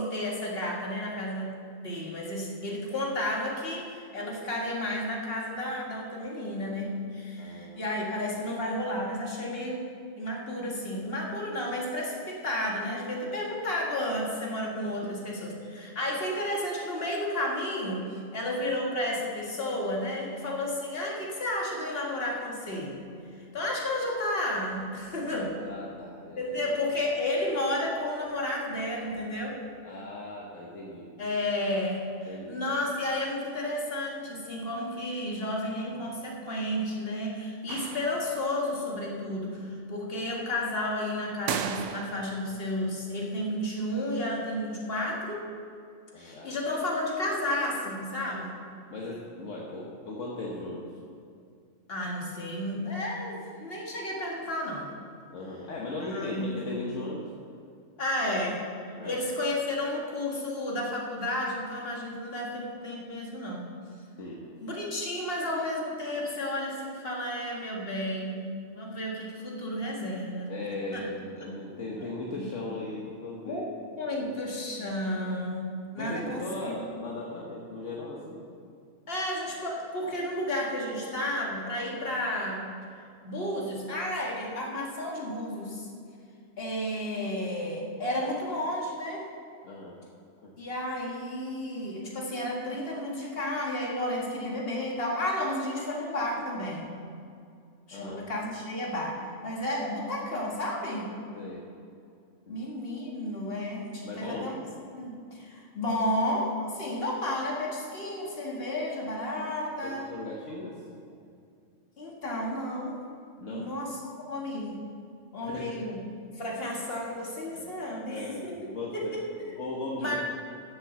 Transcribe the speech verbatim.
dei essa gata, né, na casa dele, mas ele contava que ela ficaria mais na casa da, da outra menina, né? E aí parece que não vai rolar, mas achei meio imaturo, assim. Imaturo não, mas precipitado, né? Devia ter perguntado antes se você mora com outras pessoas. Aí foi interessante que no meio do caminho, ela virou para essa pessoa, né? E falou assim, ah, o que, que você acha de eu namorar com você? Então acho que ela já tá... entendeu? Porque ele mora com o namorado dela, entendeu? Ah, entendi. É... Nossa, e aí é muito interessante, assim, como que jovem é inconsequente, né? E esperançoso, sobretudo. Porque o casal aí na casa, na faixa dos seus... Ele tem vinte e um e ela tem vinte e quatro. E já estão falando de casar, assim, sabe? Mas, ué, eu quanto tempo? Ah, não sei. É, nem cheguei a perguntar, não. Ah, é, mas não tem tempo, ele tem vinte e um anos. Ah, é. Eles se conheceram no curso da faculdade, então eu imagino que não deve ter muito tempo mesmo, não. Hum. Bonitinho, mas ao mesmo tempo você olha assim e fala, é, meu bem, vamos ver o que o futuro reserva. É, tem, tem muito chão aí, vamos ver. Muito chão. Nada consigo. É, a gente, porque no lugar que a gente está, para ir para Búzios, ah, é, a armação de Búzios é, era muito longe, né? Uhum. E aí, tipo assim, era trinta minutos de carro, e aí o Lourenço queria beber e tal. Ah, não, mas a gente foi no bar também. Uhum. A casa cheia bar. Mas é butacão, sabe? Uhum. Menino, é. Tipo, era bom, sim, normal, né? Petisquinho, cerveja, barata. Então, não. Não? Nossa, homem, homem fracassado, você não sabe. É, mas,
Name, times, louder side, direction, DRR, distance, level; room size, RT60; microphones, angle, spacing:
voice 1, 0.0-1.5 1.8-9.9 10.2-23.0 23.5-25.6 26.4-29.6 31.2-45.4 46.2-48.5 51.9-54.9 56.1-56.5 58.0-58.7 59.0-63.7 64.6-70.5 70.9-71.0 72.3-72.5 73.5-75.7 75.9-77.0 79.1-82.7 83.2-85.9 86.6-89.3 90.6-96.9 97.9-101.1 102.5-104.6 104.9-110.1 112.0-113.0 113.5-114.8 115.3-116.0 116.4-118.5 118.9-119.2 120.0-120.2, left 1 dB, 45° left, -2 dB, 2.1 m, -32 dB
voice 2, 7.4-7.9 13.4-13.5 25.3-26.7 29.8-31.1 32.3-32.6 46.1-46.5 48.9-50.8 55.3-57.2 58.9-59.2 64.2-64.7 70.5-73.6 74.2-74.3 75.9-78.4 89.6-90.0 90.4-90.5 97.9-98.2 101.3-101.6 102.5-102.6 104.0-104.5 109.8-110.8 113.4-113.7 115.4-115.7 117.5-117.7 118.0-119.0 119.4-120.2, left 2 dB, 65° left, -3 dB, 1.5 m, -38 dB
Balloons popping, 37.7-38.6 41.5-42.5, right 7 dB, 70° right, 0.9 m, -35 dB
11.0 x 7.5 x 7.0 m, 2.3 s
omnidirectional pair, 1.4 m